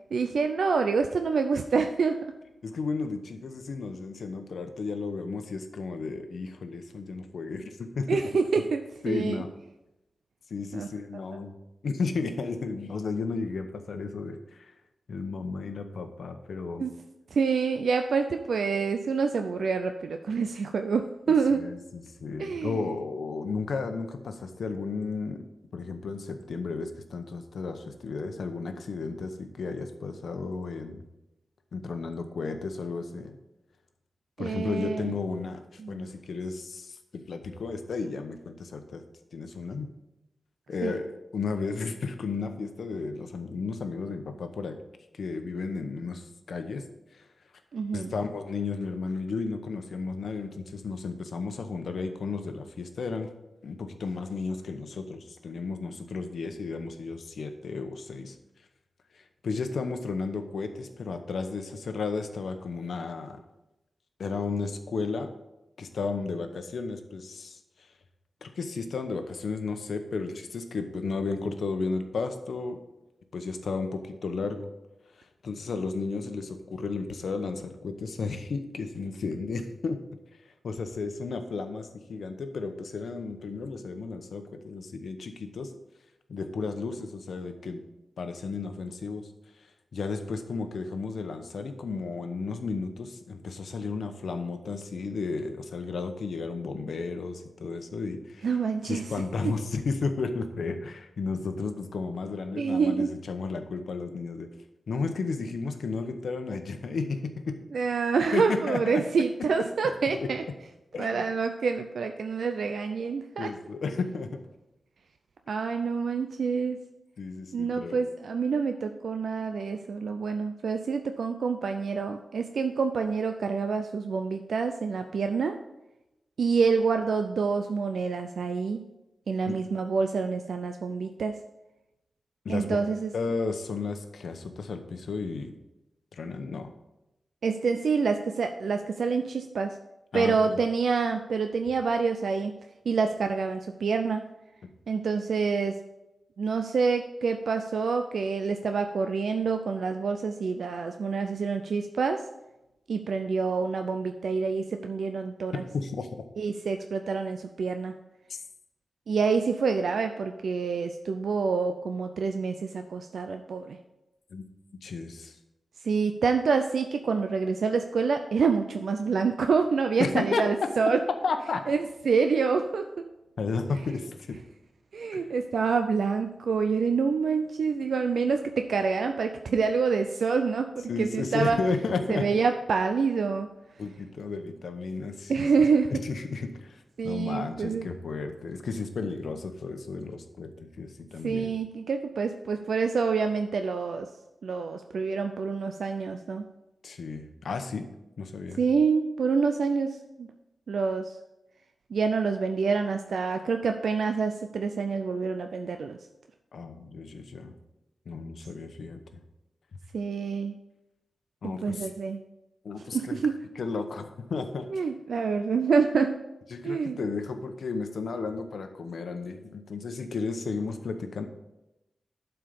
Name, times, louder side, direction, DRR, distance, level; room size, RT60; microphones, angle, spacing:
voice 1, 0.1-2.3 8.1-9.4 10.7-10.9 16.8-17.0 17.3-21.7 22.4-22.8 34.4-35.1 35.8-36.1 40.8-41.0 47.7-48.1 98.4-99.0 99.4-99.6 102.6-103.1 107.7-110.4 111.0-113.5 115.5-116.8 117.5-125.6 126.4-128.8 129.3-131.4 132.5-133.1 137.4-139.7 140.1-142.6 142.9-144.3 144.9-145.8 146.4-152.2 152.9-155.6 156.4-157.9 159.1-163.8 165.8-171.0 171.7-171.8 172.1-173.0 174.9-181.6 182.1-183.5 185.3-185.9 187.0-187.9 191.2-194.1 194.4-196.5 198.6-200.3 200.7-201.1 201.9-206.0 209.9-210.6 211.4-212.2 212.9-213.3 214.7-216.2 216.6-217.0, right 5 dB, 90° right, 6 dB, 0.4 m, -27 dB
voice 2, 2.6-8.2 9.0-9.5 10.5-11.5 11.8-14.7 15.1-16.9 21.3-25.5 25.7-31.1 31.7-33.3 34.4-39.0 39.3-39.9 40.7-44.8 45.1-46.9 47.1-47.3 47.9-53.3 53.6-58.4 59.1-63.4 64.2-65.3 65.8-67.9 68.4-72.8 73.3-74.7 75.2-80.0 80.4-85.7 86.3-87.8 88.2-89.3 89.6-98.5 98.8-104.5 104.9-107.6 108.3-109.0 109.4-109.7 110.1-110.3 110.9-111.3 113.4-114.4 117.2-118.0 129.5-129.6 132.4-132.8 133.1-135.5 136.1-136.7 140.1-140.6 144.6-144.7 155.7-156.1 158.3-158.4 164.3-164.5 164.8-165.4 170.0-170.9 171.2-171.7 173.4-174.4 175.1-175.2 180.9-182.3 183.8-185.3 185.9-191.5 196.8-197.9 198.2-198.6 206.5-207.6 208.1-209.2 211.4-211.9 212.6-213.2 213.5-214.7 216.5-221.3, left 4 dB, 85° left, 7 dB, 0.9 m, -33 dB
11.5 x 4.6 x 5.2 m, 0.94 s
wide cardioid pair, 145°, 0 cm